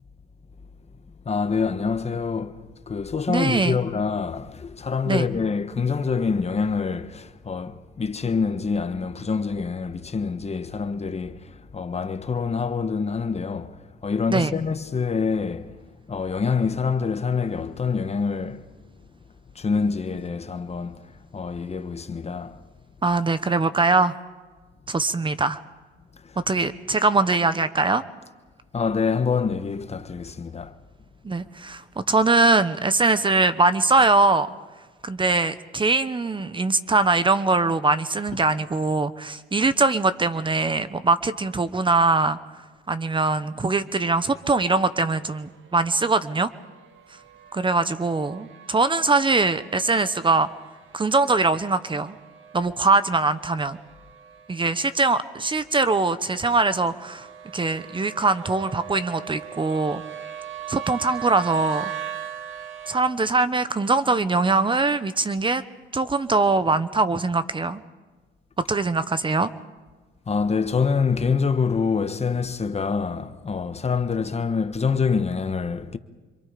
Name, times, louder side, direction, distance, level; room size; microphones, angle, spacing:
voice 1, 1.2-18.7 19.5-22.6 26.2-26.7 28.7-30.8 38.3-38.4 70.3-76.0, left 5 dB, 30° left, 1.3 m, -26 dB
voice 2, 3.3-3.8 5.1-5.2 14.3-14.5 23.0-24.2 24.9-25.6 26.5-28.0 31.2-34.5 35.0-42.4 42.9-46.5 47.5-50.5 50.9-52.1 52.5-53.8 54.5-57.3 57.5-60.0 60.7-61.9 62.9-65.6 65.9-67.8 68.7-69.5, right 3 dB, 25° right, 1.0 m, -22 dB
sound 1, 43.4-63.0, right 9 dB, 75° right, 2.0 m, -41 dB
27.0 x 25.5 x 5.1 m
cardioid pair, 90°, 20 cm